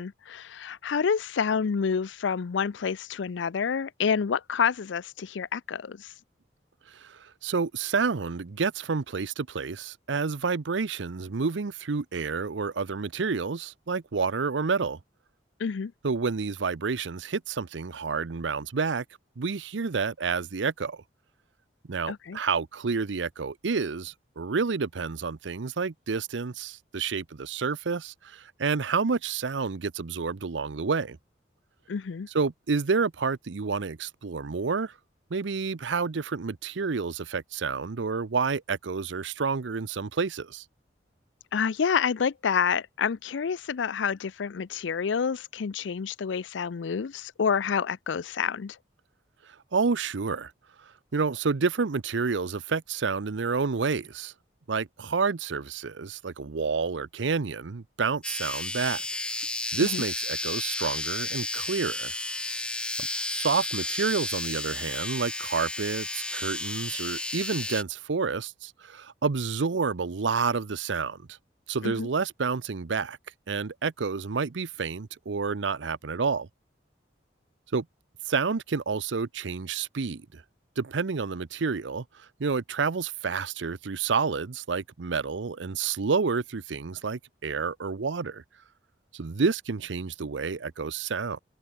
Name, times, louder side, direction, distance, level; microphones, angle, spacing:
voice 1, 0.0-6.1 15.6-15.9 22.1-22.4 31.9-32.3 41.5-48.8 59.8-60.0 71.8-72.1, left 6 dB, 90° left, 0.5 m, -28 dB
voice 2, 6.9-15.0 16.0-19.0 19.4-21.0 21.9-31.2 32.3-34.9 35.3-40.6 49.7-50.5 51.1-54.3 54.7-59.0 59.7-62.1 63.0-71.2 71.7-73.2 73.5-76.5 77.7-77.8 78.3-80.4 80.8-82.0 82.4-88.4 89.1-91.4, right 5 dB, 85° right, 0.7 m, -29 dB
sound 1, 58.2-67.8, left 2 dB, 5° left, 0.3 m, -32 dB
head